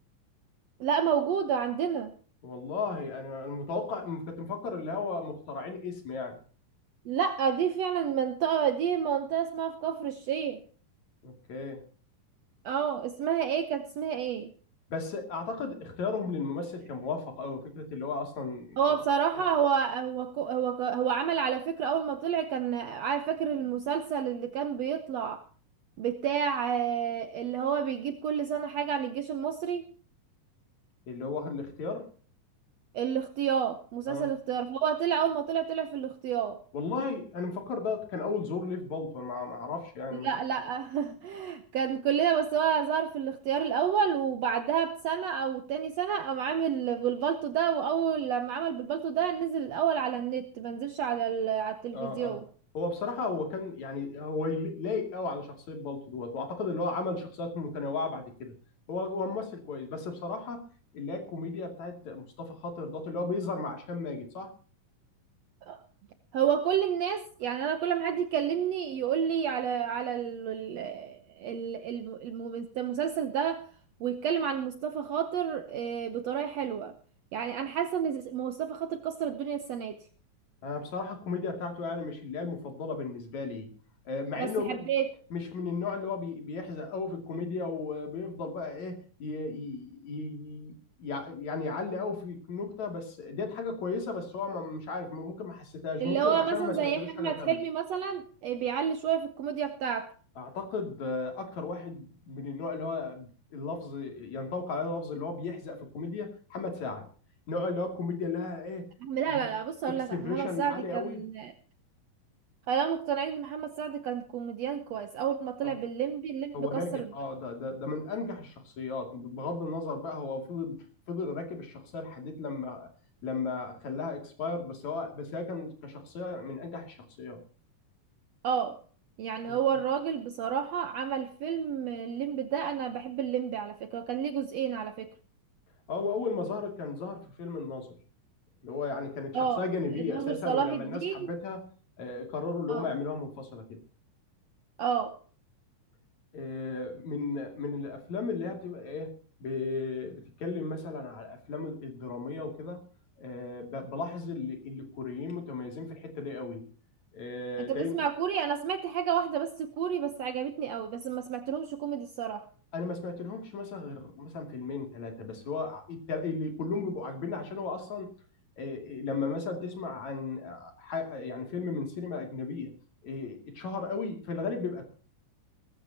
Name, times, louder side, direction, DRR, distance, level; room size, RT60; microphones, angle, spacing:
voice 1, 0.8-2.1 7.0-10.6 12.6-14.5 18.8-25.4 26.0-29.9 32.9-36.6 40.2-52.4 65.6-65.8 66.3-73.7 74.0-76.9 77.3-80.0 84.4-85.1 96.0-100.1 109.0-111.5 112.7-117.1 128.4-128.8 129.2-135.1 139.3-139.6 140.1-141.3 142.7-142.9 144.8-145.2 157.7-162.5, right 8 dB, 70° right, 8 dB, 1.7 m, -30 dB
voice 2, 2.4-6.4 11.2-11.8 14.9-18.8 19.4-19.5 31.1-32.1 34.1-34.3 36.7-40.3 51.9-52.4 52.7-58.5 58.9-60.7 60.9-64.5 80.6-83.7 84.1-84.9 85.3-90.7 91.0-97.6 100.4-107.1 107.5-108.9 109.3-109.5 109.9-111.2 115.6-115.8 116.5-122.9 123.2-127.4 129.5-129.6 135.9-138.0 138.6-141.7 142.0-143.8 146.3-149.1 149.4-152.8 153.2-156.7 157.1-158.0 162.7-168.1 168.6-172.7 173.0-174.8, left 4 dB, 55° left, 4 dB, 3.9 m, -35 dB
19.0 x 15.0 x 2.9 m, 0.41 s
omnidirectional pair, 3.9 m